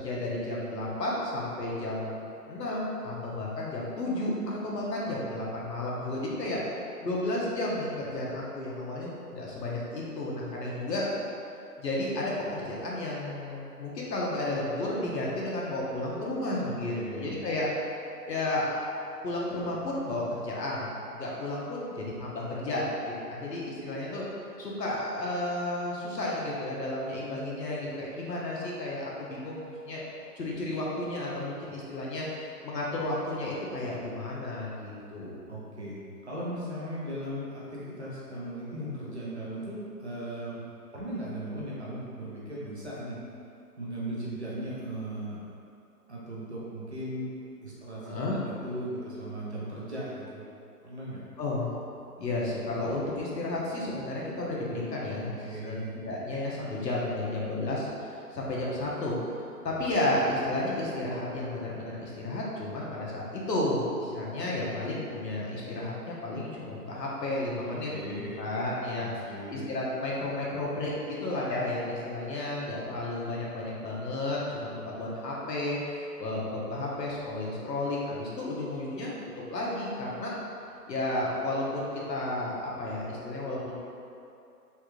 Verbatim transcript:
kerja dari jam delapan sampai jam enam atau bahkan jam tujuh atau bahkan jam delapan malam juga. Jadi kayak dua belas jam nih kerjaan aku yang awalnya tidak sebanyak itu. Nah kadang juga jadi ada pekerjaan yang mungkin kalau nggak ada libur diganti dengan bawa pulang ke rumah gitu. Jadi kayak ya pulang ke rumah pun bawa kerjaan, nggak pulang pun jadi tambah kerja gitu. Nah, jadi istilahnya tuh suka eh, susah gitu ya dalam nyeimbanginya gitu. Kayak gimana sih, kayak aku bingung maksudnya curi-curi waktunya atau mungkin istilahnya mengatur waktunya itu kayak gimana gitu. Oke, kalau misalnya dalam aktivitas kamu itu dan kerjaan kamu tuh, eee, pernah nggak ada momen yang kamu berpikir bisa nih mengambil jedanya, eee, atau untuk mungkin istirahat sejenak Heeh. gitu gitu selama jam kerja gitu, pernah nggak? Oh, iya sih kalau untuk istirahat sih sebenarnya kita udah diberikan ya, Oke. setidaknya ya satu jam dari jam dua belas sampai jam satu. Tapi ya istilahnya istirahat yang benar-benar istirahat cuma pada saat itu. Istilahnya ya paling punya istirahatnya paling cuma buka H P lima menit gitu Oke kan ya. oke. Istirahat micro micro break gitulah ya yang istilahnya nggak terlalu banyak-banyak banget, cuma buka-buka H P, eee, buka-buka H P, scrolling-scrolling, habis itu ujung-ujungnya tutup lagi karena ya walaupun kita apa ya, istilahnya walaupun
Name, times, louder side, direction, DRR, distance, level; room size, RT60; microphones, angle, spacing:
voice 1, 0.0-6.6 7.0-11.1 11.8-17.7 18.2-18.8 19.2-24.3 24.6-30.0 30.4-32.3 32.6-35.4 48.0-48.3 51.4-51.7 52.2-55.8 56.0-69.1 69.5-79.2 79.5-80.3 80.9-83.7, left 1 dB, 85° left, -4 dB, 1.0 m, -32 dB
voice 2, 16.6-17.4 35.5-36.0 36.3-40.6 40.9-43.2 43.8-45.4 46.1-47.3 47.6-48.4 48.6-50.4 50.8-51.3 55.2-55.9 67.6-68.4 68.9-69.7, right 1 dB, 45° right, -8 dB, 0.7 m, -37 dB
3.4 x 2.4 x 3.0 m, 2.6 s
hypercardioid pair, 180°, 48 cm